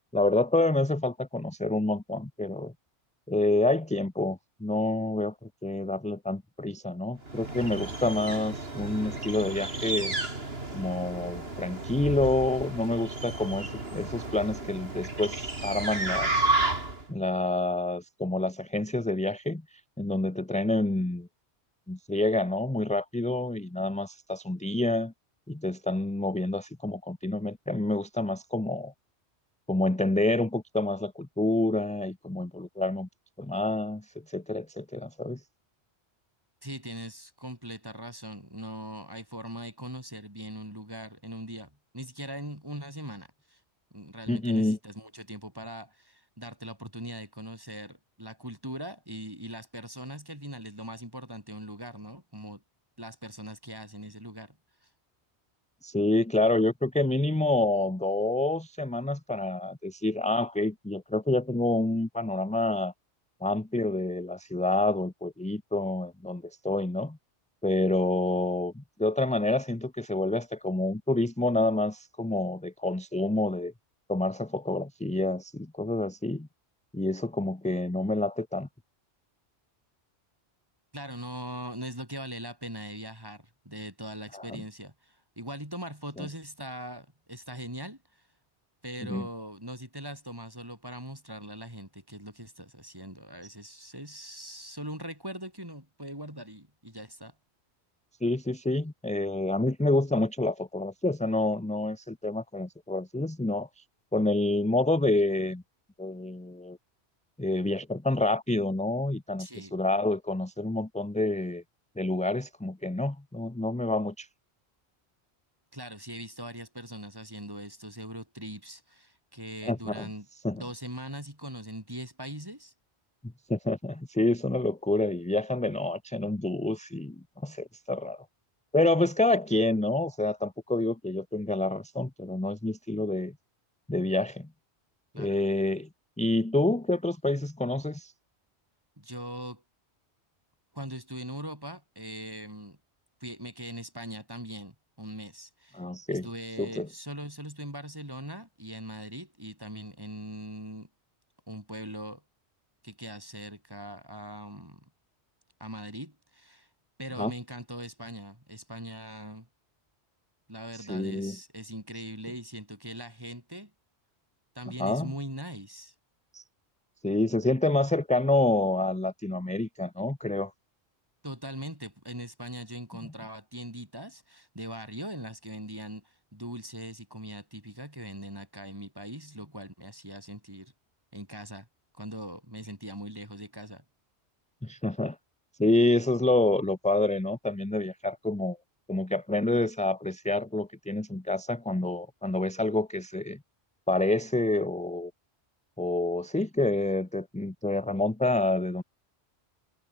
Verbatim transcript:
La verdad todavía me hace falta conocer un montón, pero eh, hay tiempo. No veo por qué darle tanta prisa, ¿no? Creo que me gusta más un estilo de viaje como tranquilo. No me gusta como ese- esos planes que después arman las, las, como las agencias de viaje, en donde te traen en, en friega, ¿no? Muy rápido y nada más estás un día y te están moviendo así como continuamente. A mí me gusta más como como entender un poquito más la cultura y como involucrarme un poquito más, etcétera, etcétera, ¿sabes? Sí, tienes completa razón. No hay forma de conocer bien un lugar en un día, ni siquiera en una semana. Mm, Realmente mm. necesitas mucho tiempo para darte la oportunidad de conocer la cultura y, y las personas, que al final es lo más importante de un lugar, ¿no? Como las personas que hacen ese lugar. Sí, claro, yo creo que mínimo dos semanas para decir, ah, ok, yo creo que ya tengo un panorama amplio de la ciudad o el pueblito en donde estoy, ¿no? Pero de otra manera siento que se vuelve hasta como un turismo nada más como de consumo, de tomarse fotografías y cosas así, y eso como que no me late tanto. Claro, no, no es lo que vale la pena de viajar, de toda la Ajá, experiencia. Igual y tomar fotos sí. está, está genial, Ujú. pero no si te las tomas solo para mostrarle a la gente qué es lo que estás haciendo. A veces es solo un recuerdo que uno puede guardar y, y ya está. Sí, sí, sí. Eh, a mí sí me gusta mucho la fotografía, o sea, no, no es el tema con la fotografía, sino con el modo de, de, eh, viajar tan rápido, ¿no? Y tan Sí, apresurado y conocer un montón de, de lugares, como que no, no, no me va mucho. claro, sí he visto varias personas haciendo estos Eurotrips que Ajá. duran dos semanas y conocen diez países. Sí, es una locura y viajan de noche en un bus y no sé, está raro. Pero pues cada quien, ¿no? O sea, tampoco digo que yo tenga la razón, pero no es mi estilo de, de viaje. Claro. Eh, ¿y tú qué otros países conoces? Yo cuando estuve en Europa, em, fui- me quedé en España también un mes. Ah, ok, Estuve, súper. solo, solo estuve en Barcelona y en Madrid y también en un pueblo que queda cerca a, mm, a Madrid, pero Ajá, me encantó España. España, la verdad, sí, es, es increíble y siento que la gente también es ajá. muy nice. Sí, se siente más cercano a Latinoamérica, ¿no? Creo. Totalmente. En España yo encontraba tienditas de barrio en las que vendían dulces y comida típica que venden acá en mi país, lo cual me hacía sentir en casa cuando me sentía muy lejos de casa. Sí, eso es lo, lo padre, ¿no? También de viajar como, como que aprendes a apreciar lo que tienes en casa cuando, cuando ves algo que se parece o, o sí, que te, te remonta de donde.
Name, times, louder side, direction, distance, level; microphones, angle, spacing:
voice 1, 0.1-2.7 3.3-5.3 5.6-10.2 10.7-16.5 17.1-19.6 20.0-21.3 21.9-25.1 25.5-28.9 29.7-33.1 33.4-35.4 44.3-44.8 55.8-62.9 63.4-67.2 67.6-73.7 74.1-76.5 76.9-78.7 84.3-84.6 86.2-86.3 89.1-89.3 98.2-103.8 104.1-105.6 106.0-106.8 107.4-111.6 112.0-114.3 119.6-120.0 120.4-120.6 123.5-127.2 127.4-128.2 128.7-133.3 133.9-134.5 135.2-135.9 136.2-138.1 145.7-146.3 146.6-146.9 157.2-157.3 160.7-161.4 164.8-165.1 166.3-166.4 167.0-170.5 184.6-185.2 185.6-188.6 188.9-193.4 193.9-195.1 195.8-198.8, left 2 dB, 10° left, 0.6 m, -28 dB
sound 1, 7.2-17.1, right 2 dB, 60° right, 3.9 m, -32 dB
voice 2, 36.6-43.6 43.9-52.6 53.0-54.6 80.9-88.2 88.8-97.3 109.4-109.8 115.7-120.3 120.5-122.7 135.1-135.4 139.0-139.6 140.7-142.8 143.2-150.9 151.5-152.2 152.8-154.8 155.6-156.7 157.0-159.5 160.5-163.7 164.5-165.9 171.2-180.7 181.1-181.7 182.0-183.8, equal, 20° right, 6.7 m, -41 dB
omnidirectional pair, 1.1 m